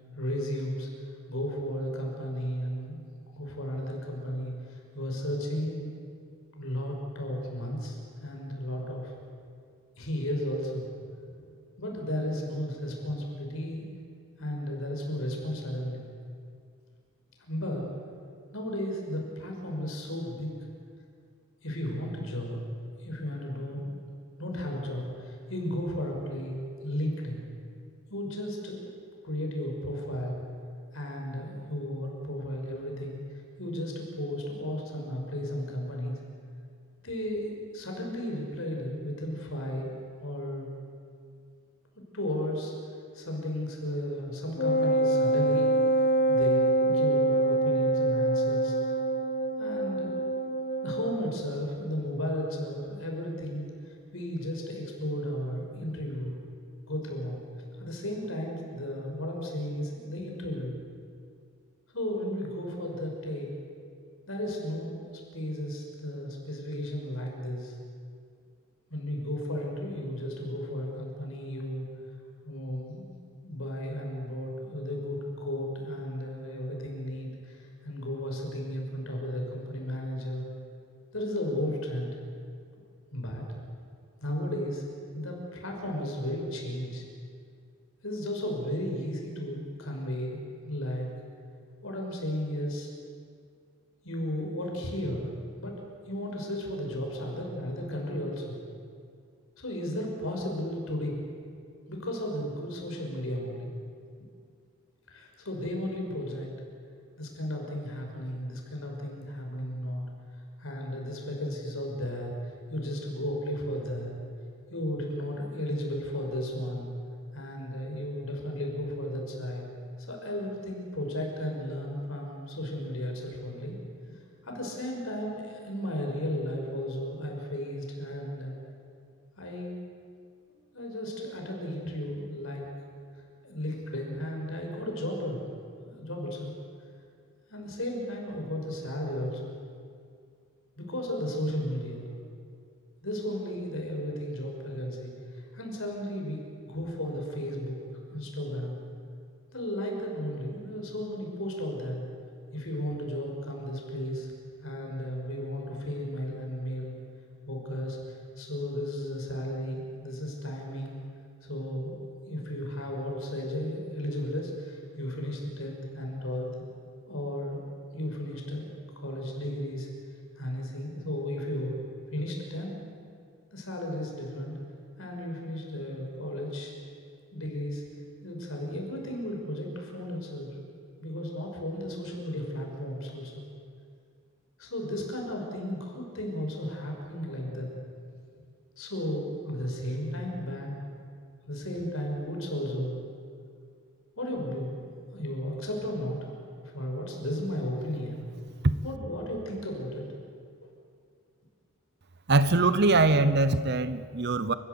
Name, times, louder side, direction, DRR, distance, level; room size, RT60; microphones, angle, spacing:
voice 1, 0.1-0.9 1.3-3.0 3.4-6.1 6.6-9.1 10.0-10.9 11.2-11.3 11.8-13.8 14.4-16.0 17.4-17.9 18.5-20.5 21.6-22.6 23.0-23.9 24.4-27.4 28.1-28.9 29.2-30.4 30.9-33.2 33.6-36.2 37.0-39.9 40.2-40.7 41.9-42.7 43.1-45.8 46.3-48.7 49.6-50.2 50.8-53.7 54.1-56.4 56.9-57.4 57.8-60.7 61.9-63.6 64.3-65.0 65.3-67.8 68.9-71.9 72.4-73.1 73.4-80.5 81.1-82.1 83.1-83.4 84.2-84.8 85.1-87.0 88.0-90.4 90.6-91.1 91.8-92.9 94.0-95.8 96.1-98.6 99.6-101.2 101.9-103.7 105.1-106.5 107.2-110.0 110.6-112.3 112.7-114.2 114.7-116.9 117.3-119.6 120.0-123.8 124.4-128.5 129.4-129.8 130.5-132.7 133.4-135.4 135.8-136.5 137.5-139.5 140.8-142.0 143.0-146.4 146.6-147.8 148.1-148.8 149.5-152.0 152.5-154.3 154.6-156.9 157.5-158.0 158.4-161.0 161.4-161.9 162.3-166.6 167.1-167.6 167.9-168.7 169.0-169.9 170.4-171.8 172.1-172.8 173.5-174.6 175.0-176.7 177.3-177.8 178.2-180.5 181.0-183.4 184.6-187.7 188.8-190.7 191.5-192.9 194.2-196.3 196.6-198.3 198.8-200.1, equal, 75° left, 1 dB, 5.8 m, -34 dB
Wind instrument woodwind instrument, 44.6-51.2, right 2 dB, 45° left, 1.1 m, -25 dB
voice 2, 202.3-204.5, right 2 dB, 55° right, 14 dB, 0.9 m, -23 dB
30.0 x 15.5 x 8.2 m, 2.3 s
head